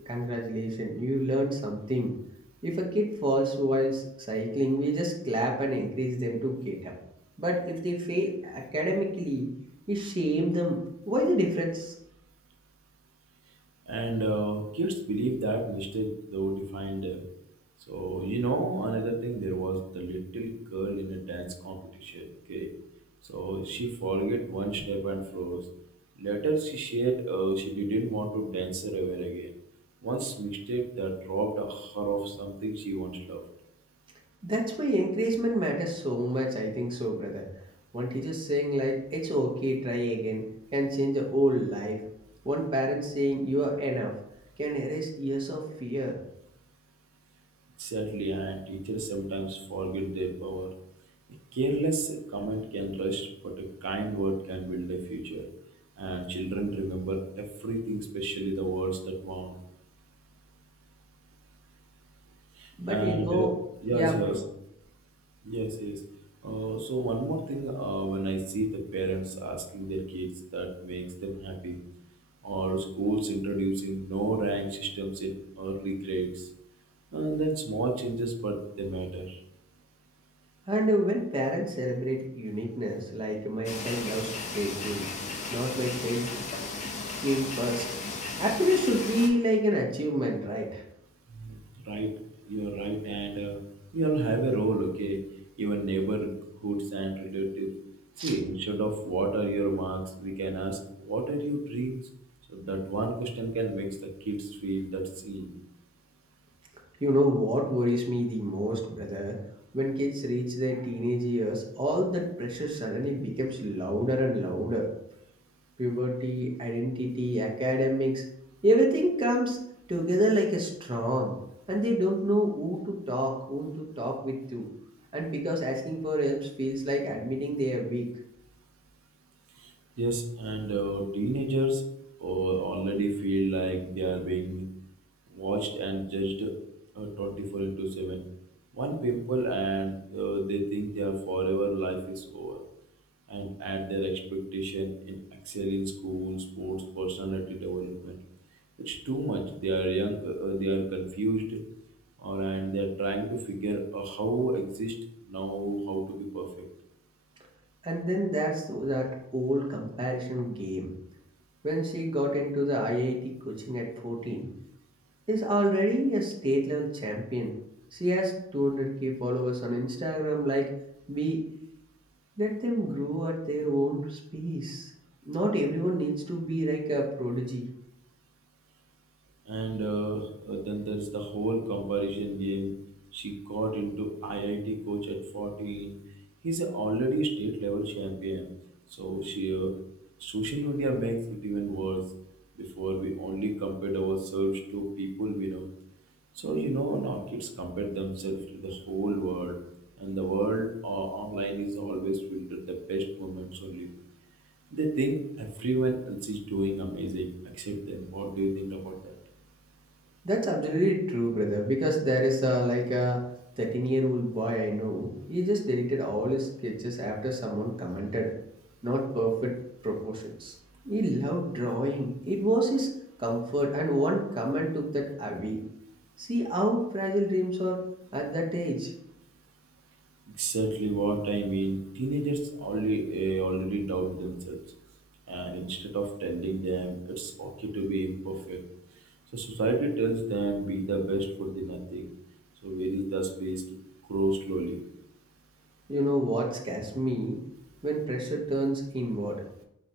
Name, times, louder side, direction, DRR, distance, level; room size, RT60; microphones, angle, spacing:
voice 1, 0.1-2.1 2.6-6.9 7.4-9.5 9.9-11.9 34.4-37.4 37.9-40.4 40.7-42.0 42.4-44.1 44.6-46.2 62.8-63.5 63.9-64.2 80.7-85.1 85.5-86.3 87.2-87.8 88.4-90.8 98.2-98.3 107.0-109.4 109.7-114.9 115.8-118.2 118.6-119.6 119.9-121.3 121.7-124.7 125.1-128.1 157.8-160.9 161.6-164.5 165.3-167.5 167.9-170.7 171.1-171.4 172.4-174.9 175.3-177.7 210.2-213.2 213.6-218.3 218.8-219.5 219.8-220.5 220.8-222.9 223.2-225.6 226.2-227.8 228.1-228.9 245.9-247.4 247.8-249.4, equal, 25° right, 0 dB, 0.6 m, -28 dB
voice 2, 13.9-17.2 17.9-21.8 22.0-22.7 23.3-25.6 26.2-29.5 30.0-33.4 47.8-50.7 51.5-53.3 53.8-55.4 56.0-59.6 62.6-63.5 63.8-64.4 65.4-66.0 66.4-68.7 68.9-71.8 72.4-76.5 77.1-79.4 91.3-91.6 91.8-92.1 92.4-93.6 93.9-95.2 95.6-96.3 96.6-97.7 98.2-102.0 102.5-103.9 104.2-105.5 130.0-131.8 132.2-134.6 135.3-136.5 136.9-138.2 138.8-142.6 143.3-145.2 145.5-148.2 148.9-151.6 152.2-154.9 155.3-156.7 179.5-182.7 183.1-185.9 186.4-188.5 189.0-189.7 190.2-192.0 192.8-195.7 196.4-199.6 200.0-203.9 204.7-207.3 207.6-209.1 230.4-234.6 235.3-238.6 239.3-242.1 242.6-243.6 244.1-244.8, right 2 dB, 85° right, 5 dB, 0.5 m, -31 dB
sound 1, 83.6-89.3, left 3 dB, 35° left, 0.5 m, -35 dB
4.1 x 3.2 x 2.7 m, 0.78 s
head